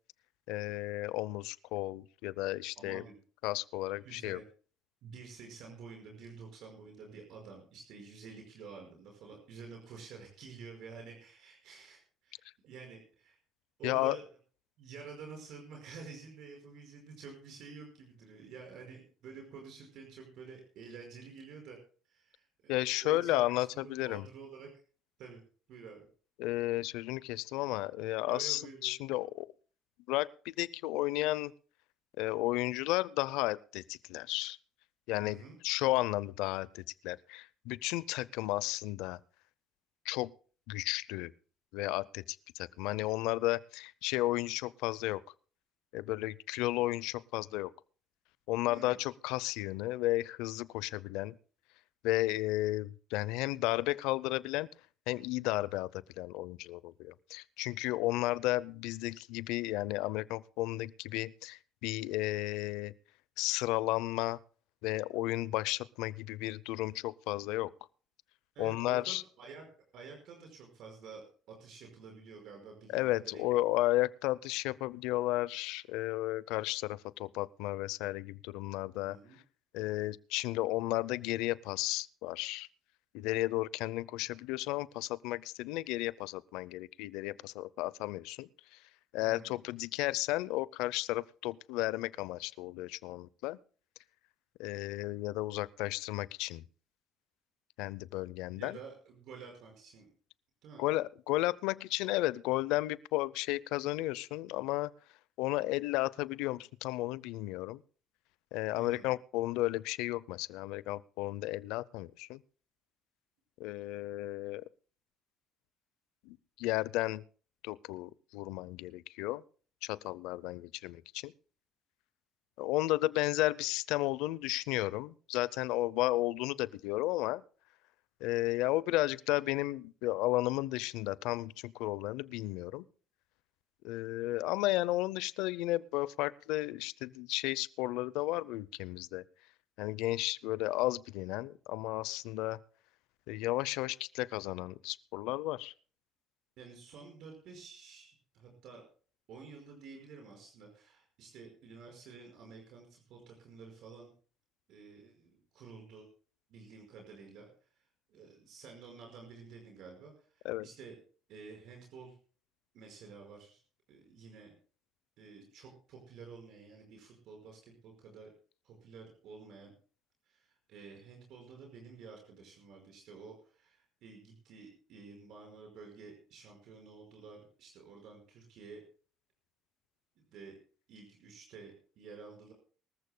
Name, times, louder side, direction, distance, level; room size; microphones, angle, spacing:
voice 1, 0.5-3.0 3.4-4.4 13.8-14.2 22.7-24.3 26.4-29.5 30.1-31.5 32.2-34.6 35.1-35.4 35.6-39.2 40.1-40.3 40.7-41.3 41.7-45.2 45.9-47.7 48.5-51.4 52.0-54.7 55.1-62.9 63.4-64.4 64.8-67.7 68.6-69.2 72.9-79.2 79.7-82.7 83.1-88.5 89.1-93.6 94.6-96.6 97.8-98.8 100.8-104.9 105.4-107.8 108.5-112.4 113.6-114.6 116.3-117.2 117.6-119.4 119.8-121.3 122.6-127.4 128.2-132.8 133.8-139.2 139.8-142.6 143.3-145.7 160.4-160.7, left 17 dB, 85° left, 0.6 m, -33 dB
voice 2, 2.8-3.2 4.0-4.4 5.0-13.4 13.8-14.2 14.8-21.8 22.1-24.7 25.2-25.4 25.7-26.1 28.2-28.9 35.2-35.6 48.7-49.0 68.6-69.7 69.9-73.4 79.0-79.4 89.2-89.6 98.5-100.1 100.6-100.8 108.7-109.1 146.6-148.8 149.3-154.1 154.7-156.1 156.5-157.8 158.1-161.0 161.3-162.1 162.7-163.6 163.9-164.5 165.2-168.3 168.6-169.7 170.3-178.8 180.2-180.6 180.9-182.5, right 5 dB, 70° right, 5.4 m, -50 dB
24.0 x 14.5 x 2.2 m
supercardioid pair, 80°, 0 cm